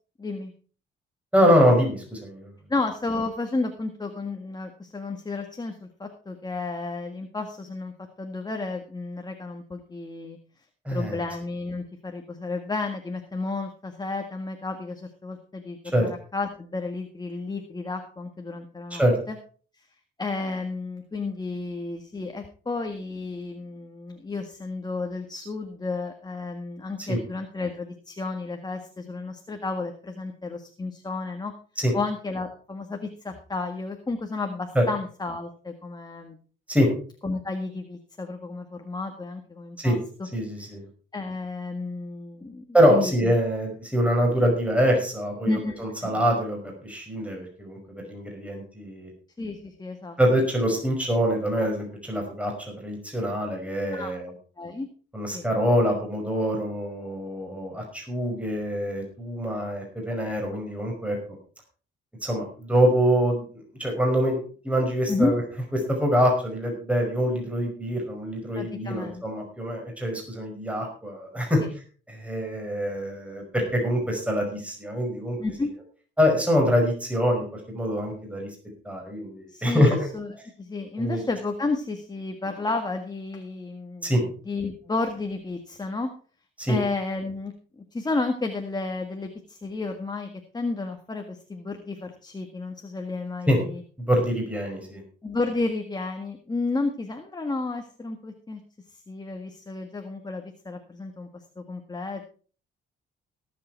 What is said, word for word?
Dimmi. No, no, no, dimmi scusami. No, stavo facendo appunto con questa considerazione sul fatto che l'impasto se non fatto a dovere, mhmm, recano un pochi Eh, sì. problemi, non ti fa riposare bene, ti mette molta sete. A me capita certe volte di tornare a Certo. casa e bere litri e litri d'acqua anche durante la Certo. notte. Ehm, quindi sì, e poi, mhmm, io essendo del sud, ehm, anche Sì. durante le tradizioni, le feste, sulle nostre tavole è presente lo sfincione, no, o Sì. anche la famosa pizza a taglio, che comunque sono Certo. abbastanza alte come Sì. come tagli di pizza, proprio come formato e anche come Sì, impasto. sì, sì, sì. Ehm, Però quindi sì, sì. è sì, una natura diversa, poi Mh, vabbè mh, son mh, mh. salate, vabbè a prescindere, perché comunque per gli ingredienti Sì, sì, sì, da te esatto. c'è lo sfincione, da noi ad esempio c'è la focaccia tradizionale Ah, che è okay. con Sì. scarola, pomodoro, acciughe, tuma e pepe nero, quindi comunque ecco, insomma dopo mhmm, cioè quando me ti mangi questa Mh-mh. questa focaccia ti le bevi o un litro di birra, o un litro di vino, Praticamente. insomma più o me cioè scusami di acqua, Sì. ehm, perché comunque è salatissima, quindi comunque Mh-mh. sì. Vabbè sono tradizioni in qualche modo anche da rispettare, quindi Sì, assolutamente sì. quindi Invece poc'anzi si parlava di Sì. mhmm, di bordi di pizza, no, Sì. ehm, ci sono anche delle delle pizzerie ormai che tendono a fare questi bordi farciti, non so se li hai Sì, mai bordi ripieni, sì. bordi ripieni. Non ti sembrano essere un pochettino eccessive, visto che già comunque la pizza rappresenta un pasto completo?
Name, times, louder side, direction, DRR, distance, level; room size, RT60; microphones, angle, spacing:
voice 1, 0.2-0.5 2.7-7.9 8.2-10.4 10.9-19.4 20.2-31.5 31.9-36.4 37.2-40.3 40.6-40.7 41.1-42.6 42.9-43.3 45.4-46.2 49.4-50.2 53.9-54.1 54.6-54.9 55.3-55.5 65.1-65.4 68.5-69.2 71.6-71.7 75.4-75.7 79.5-86.1 86.7-93.8 95.2-98.6 98.9-102.3, left 3 dB, 20° left, 4 dB, 1.8 m, -32 dB
voice 2, 1.3-2.5 10.9-11.2 15.9-16.1 18.9-19.2 27.1-27.2 31.8-31.9 34.8-34.9 36.7-36.9 39.8-40.0 40.3-40.8 42.7-49.1 50.2-54.3 55.1-61.2 62.2-65.4 65.9-71.6 72.1-75.4 76.2-78.5 78.9-80.0 81.0-81.2 84.0-84.2 86.6-86.8 93.5-93.6 94.0-95.0, equal, 5° right, 1 dB, 5.3 m, -24 dB
18.0 x 7.9 x 4.5 m, 0.41 s
cardioid pair, 90°, 20 cm